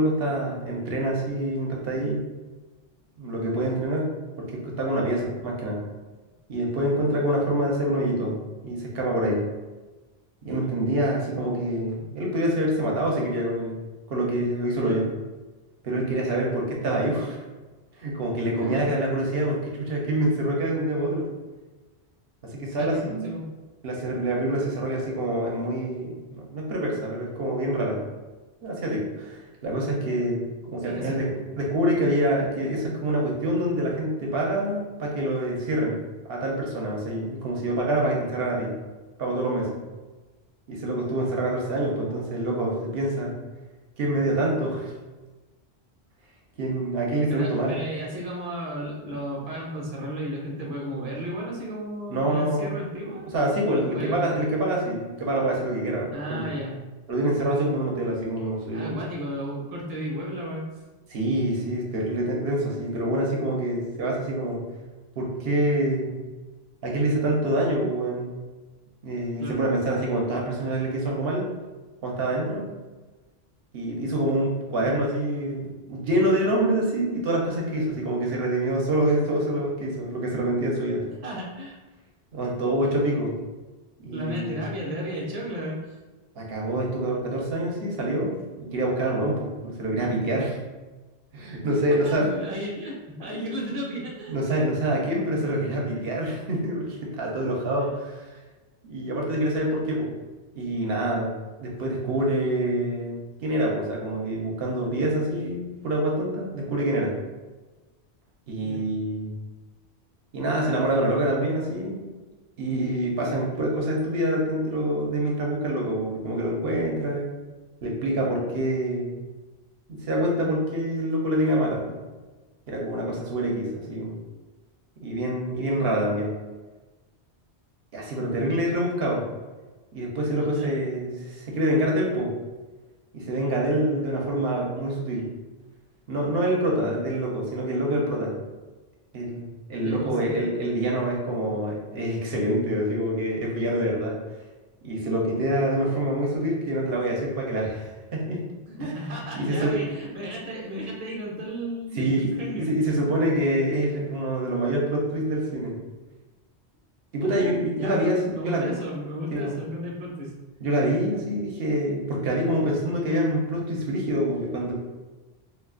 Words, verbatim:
Uno está, entrena así mientras está ahí, lo que puede entrenar, porque está con una pieza, más que nada. Y después encuentra alguna forma de hacer un hoyito y se escapa por ahí. Y no entendía, así como que él podía haberse matado si quería con, con lo que lo hizo lo yo. Pero él quería saber por qué estaba ahí. Como que le comía la, la curiosidad, porque chucha, ¿quién me encerró acá de otro? Así que sale así. Sí. La, la película se desarrolla así como es muy. No es perversa, pero es como bien rara. Asiático. La cosa es que, como que al final de, descubre que, había, que esa es como una cuestión donde la gente paga para que lo encierren a tal persona. O sea, como si yo pagara para que te encerraran a ti, pago todos los meses. Y ese loco estuvo encerrado catorce años, pues entonces el loco se piensa, ¿quién me dio tanto? ¿Quién, ¿A quién hice tanto mal? Así como lo pagan para encerrarlo y la gente puede como verlo igual, así como no, no. Encierro el tipo. O sea, sí, pues el que paga, el que paga sí, el que paga puede hacer lo que quiera. Ah, ya. Lo tienen encerrado así como un hotel, así como... Sí, ah, acuático, un corte de Puebla, weón. Sí, sí, es terrible tenso así, pero bueno, así como que se basa así como, ¿por qué? ¿A qué le hice tanto daño, weón? Eh, mm. Se pone a pensar así, cuando todas las personas le hizo algo mal, cuando estaba adentro, y hizo como un cuaderno así, lleno de nombres así, y todas las cosas que hizo, así como que se redimió solo de todo eso que hizo, lo que se arrepentía en su vida. Con todo ocho picos. La mía terapia, terapia de chocolate, weón. Acabó, estuvo catorce años, sí, salió, quería buscar al rompo, se lo quería pitear. No sé, no sabe. No sabe, no sabe a quién, pero se lo quería pitear. Estaba todo enojado. Y aparte quería saber por qué. Y nada, después descubre quién era, o sea, como que buscando piezas y pura cosa tonta, descubre quién era. Y. Y nada, se enamora de la loca también, así. Y pasan puras cosas estúpidas dentro de mientras busca el loco, como que lo encuentra, le explica por qué, se da cuenta por qué el loco le tenía mala. Era como una cosa súper X, así, y bien, y bien rara también. Y así, pero terrible rebuscado. Y después el loco se, se quiere vengar del po, y se venga de él de una forma muy sutil. No, no el prota del loco, sino que el loco es el prota. El, el loco, el, el villano es como, es excelente, así como que es villano de verdad. Y se lo quitea de una forma muy sutil que no te la voy a decir para que la veas. Y se supone... Me dejaste ahí con todo el... Sí, y se, y se supone que es uno de los mayores plot twists del cine. Y puta, yo, yo la vi así, yo la vi. Yo la vi así, dije, porque la vi como pensando que había un plot twist brígido, porque cuando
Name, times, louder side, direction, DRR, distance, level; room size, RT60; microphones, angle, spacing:
voice 1, 0.0-2.2 3.2-4.1 4.4-5.8 6.5-8.4 8.6-9.4 10.4-13.8 14.1-15.0 15.8-17.4 18.0-21.3 22.4-23.3 23.8-28.0 28.6-30.4 30.7-36.0 36.3-38.7 39.2-39.7 40.7-43.3 44.0-44.9 46.6-47.8 52.1-52.8 53.3-56.5 57.1-59.0 61.1-64.6 65.2-66.1 66.8-68.4 69.0-71.5 72.0-72.6 73.7-81.0 82.3-83.3 84.0-84.7 86.4-90.6 91.3-92.3 94.3-98.3 98.8-100.1 100.6-101.3 101.6-107.1 108.5-109.3 110.3-112.0 112.6-117.3 117.8-119.1 119.9-122.0 122.7-124.2 125.0-126.3 127.9-129.2 129.9-132.3 133.1-135.3 136.1-138.3 139.1-144.2 144.8-148.4 148.8-148.9 149.2-149.8 152.0-155.8 157.1-158.7 159.3-159.6 160.6-164.7, right 1 dB, 65° right, -2 dB, 0.9 m, -26 dB
voice 2, 18.6-18.9 22.8-23.5 30.9-31.4 41.9-42.5 47.3-53.3 53.9-54.3 56.1-56.8 58.7-60.6 69.4-69.6 81.2-81.8 84.1-85.8 92.0-94.3 108.6-108.8 130.2-130.7 139.8-140.4 148.7-152.7 157.2-160.3, equal, 40° right, -3 dB, 0.7 m, -34 dB
2.5 x 2.4 x 3.6 m, 1.2 s
omnidirectional pair, 1.1 m